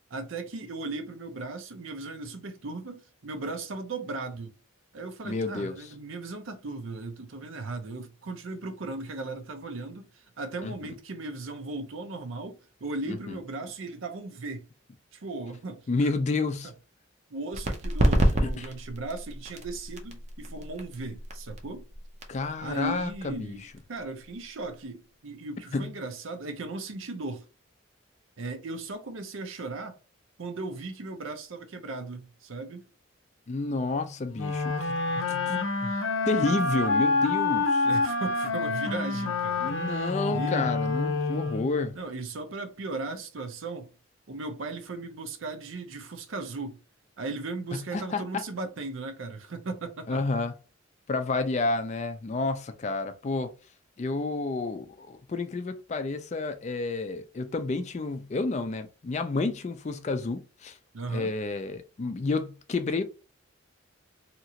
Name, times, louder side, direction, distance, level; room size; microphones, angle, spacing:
voice 1, 0.1-4.5 4.9-14.7 15.1-15.9 16.6-16.7 17.3-21.9 22.6-23.6 23.9-27.5 28.4-30.0 30.4-32.8 37.8-40.7 41.9-43.9 44.3-46.8 47.2-50.2 60.9-61.3, right 3 dB, 75° right, 0.6 m, -37 dB
voice 2, 5.2-5.7 10.6-10.7 13.1-13.4 15.9-16.7 18.4-18.7 22.3-23.6 25.7-25.9 33.5-35.9 36.3-37.9 39.6-42.0 47.9-48.4 50.1-50.5 51.1-53.5 54.0-60.8 61.1-63.0, left 3 dB, 35° left, 0.3 m, -30 dB
sound 1, 17.5-24.9, right 1 dB, 35° right, 0.5 m, -30 dB
sound 2, 34.4-41.8, left 3 dB, 80° left, 0.6 m, -27 dB
2.9 x 2.5 x 2.8 m
head